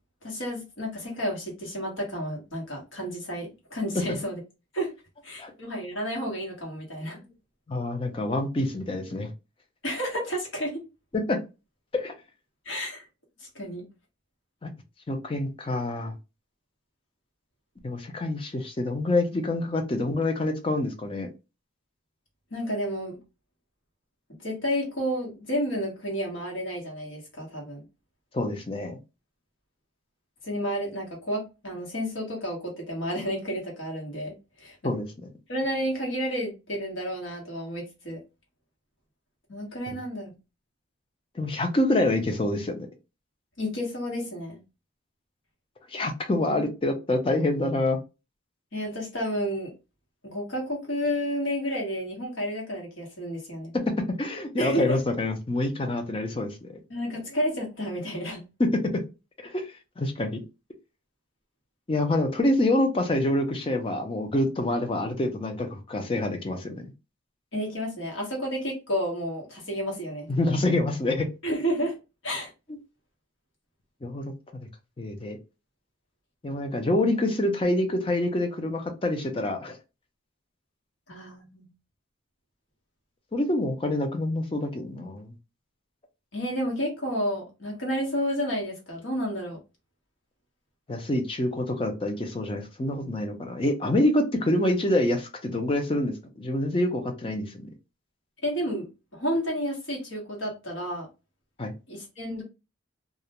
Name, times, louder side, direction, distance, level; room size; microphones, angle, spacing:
voice 1, 0.2-4.4 4.7-4.9 5.2-7.2 9.8-10.8 12.6-13.1 13.4-13.9 22.5-23.2 24.4-27.8 30.4-34.8 35.5-38.2 39.5-40.3 43.6-44.6 46.3-46.7 48.7-49.7 50.2-53.7 54.6-54.8 56.9-58.4 67.5-70.3 71.4-71.9 72.2-72.5 81.1-81.7 86.3-89.6 98.4-101.1 101.9-102.4, equal, 75° left, 1.2 m, -31 dB
voice 2, 7.7-9.3 11.1-11.4 11.9-12.1 14.6-14.7 15.1-16.1 17.8-21.3 28.3-29.0 34.8-35.3 39.9-40.0 41.3-42.9 45.9-48.0 53.9-54.0 54.2-56.8 58.6-59.0 59.4-60.4 61.9-66.9 70.3-71.3 74.0-74.7 75.0-75.4 76.4-79.8 83.3-85.3 90.9-97.5 101.6-101.7, left 1 dB, 25° left, 0.4 m, -26 dB
2.4 x 2.1 x 2.9 m
head